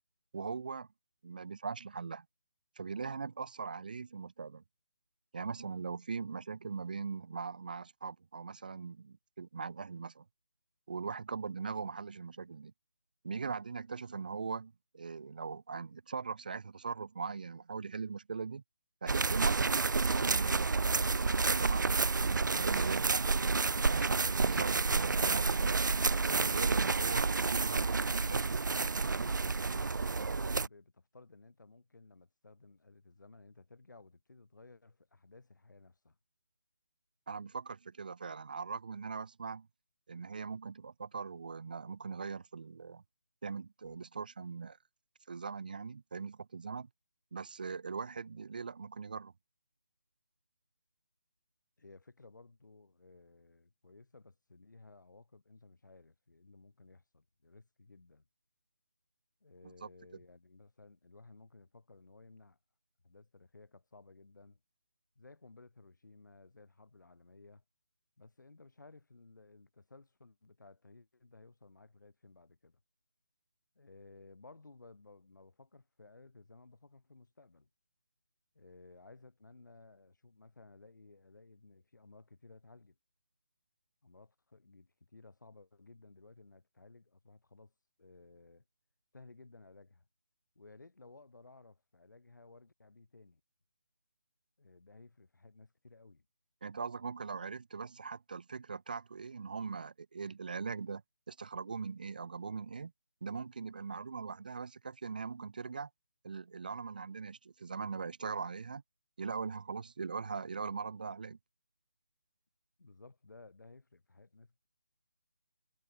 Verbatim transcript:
وهو ما بيسعاش لحلها، فبيلاقيها إنها بتأثّر عليه في المستقبل. يعني مثلًا لو في مشاكل ما بين مع مع أصحابه أو مثلًا في مع الأهل مثلًا، والواحد كبّر دماغه وما حلّش المشاكل دي، بييجي بعدين يكتشف إن هو آآ لو يعني اتصرّف ساعتها تصرُّف معيّن وحاول يحل المشكلة دي، فهيفرق معاه ب بتفترض إن أنت ممكن لمّا تستخدم آلة الزمن إن أنت ترجع وتبتدي تغيّر في أحداث الحياة نفسها. أنا بافكّر في كده فعلًا، على الرغم إن أنا باسمع إن هي ممكن تبقى خطر وإن ممكن يغيّر في ال يعمل ت distortion في الزمن يعني، فاهمني، في خط الزمن، بس الواحد ليه لأ، ممكن يجرّب. هي فكرة برضه آآ كويسة، بس ليها عواقب أنت مش عارف إيه اللي ممكن يحصل، risk جدًا. بالضبط آآ كده. يعني مثلًا الواحد ممكن يفكّر إن هو يمنع أحداث تاريخية كانت صعبة جدًا، زي قنبلة هيروشيما، زي الحرب العالمية، بس أنت مش عارف ال التسلسل بتاع التغيير ده هيوصل معاك لغاية فين بعد كده. آآ برضه ب ب أمّا بافكّر في آلة الزمن بافكّر في المستقبل. آآ عايز أتمنى أشوف مثلًا ألاقي ألاقي إن في أمراض كتيرة اتعالجت، أمراض خ ج كتيرة صعبة جدًا دلوقتي إنها تتعالج، أصبحت خلاص آآ سهل جدًا علاجها، ويا ريت لو أقدر أعرف علاجها وأرجع بيه تاني. آآ ده هيفرق في حياة ناس كتيرة أوي. يعني أنت قصدك ممكن لو عرفت بس حتى الفكرة بتاعته إيه، إن هم ال العلاج ده استخرجوه من إيه أو جابوه من إيه، ده ممكن يبقى المعلومة لوحدها بس كافية إن هي ممكن ترجع ال العُلما اللي عندنا يشت في زماننا بقى يشتغلوا عليها، يلاقوا لها خلاص يلاقوا لها يلاقوا للمرض ده علاج. بالضبط، ده ده هيفرق في حياة ناس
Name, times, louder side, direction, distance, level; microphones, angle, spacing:
voice 1, 0.3-0.9 1.2-2.3 2.8-4.6 5.3-10.2 10.9-12.7 13.2-18.6 19.0-20.7 21.3-23.3 23.9-25.8 26.3-28.5 37.3-39.7 40.1-43.0 43.4-44.8 45.3-46.9 47.3-49.3 59.6-59.9 96.6-101.0 101.3-102.9 103.2-105.9 106.2-108.8 109.2-111.4, right 5 dB, 30° right, 0.5 m, -40 dB
sound 1, 19.1-30.7, right 4 dB, 90° right, 0.7 m, -30 dB
voice 2, 29.6-30.0 30.3-36.2 43.8-44.1 51.8-58.2 59.4-62.6 63.0-64.6 65.1-67.6 68.2-72.8 73.7-77.7 78.5-83.0 84.0-87.7 88.0-88.6 89.1-90.0 90.5-93.4 94.6-96.2 112.8-114.7, left 3 dB, 80° left, 4.8 m, -58 dB
hypercardioid pair, 175°, 10 cm